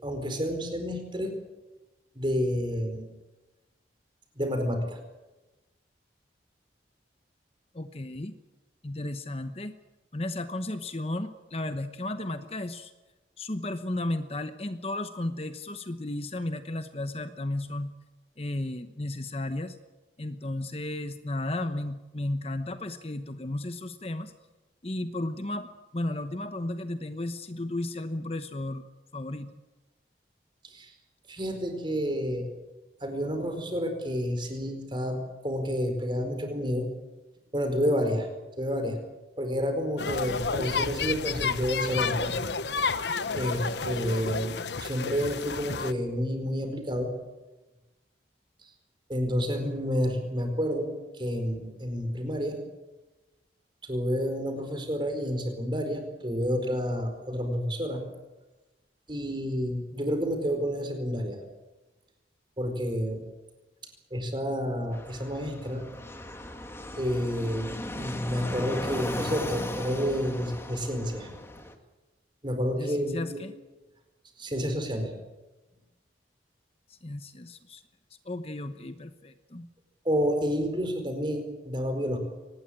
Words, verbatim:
aunque sea un semestre de, de matemáticas. Ok, interesante. Bueno, esa concepción, la verdad es que matemáticas es súper fundamental en todos los contextos, se utiliza, mira que las pruebas también son eh, necesarias. Entonces, nada, me, me encanta pues que toquemos estos temas. Y por última, bueno, la última pregunta que te tengo es si tú tuviste algún profesor favorito. Fíjate que había una profesora que sí estaba como que pegaba mucho conmigo. Bueno, tuve varias, tuve varias, porque era como que siempre fui como que muy, muy aplicado. Entonces me, me acuerdo que en, en primaria tuve una profesora y en secundaria tuve otra, otra profesora. Y yo creo que me quedo con la de secundaria, porque esa, esa maestra, eh, me acuerdo que era de, de, de ciencias. Me acuerdo ¿De que, ciencias qué? Ciencias sociales. Ciencias sociales. Ok, ok, perfecto. O e incluso también daba biología.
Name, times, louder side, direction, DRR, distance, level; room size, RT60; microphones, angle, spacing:
voice 1, 0.0-1.3 2.1-3.1 4.4-5.0 30.6-30.9 31.3-32.5 33.0-36.9 37.5-38.3 38.6-39.0 39.4-42.3 43.3-44.6 44.8-47.1 49.1-52.6 53.8-58.0 59.1-61.4 62.6-63.2 64.1-65.8 67.0-71.3 72.4-73.4 74.4-75.1 80.0-82.2, equal, 25° right, 6 dB, 4.7 m, -29 dB
voice 2, 7.7-8.3 8.8-9.7 10.1-12.9 13.4-17.9 18.4-19.8 20.2-24.3 24.8-28.8 29.1-29.5 72.8-73.5 77.0-77.8 78.2-79.7, left 1 dB, 35° left, 9 dB, 1.0 m, -34 dB
sound 1, 40.0-45.9, left 5 dB, 70° left, 1.0 m, -31 dB
Fixed-wing aircraft airplane, 64.9-71.7, left 1 dB, 15° left, 1.9 m, -37 dB
24.5 x 19.5 x 8.8 m, 1.1 s
head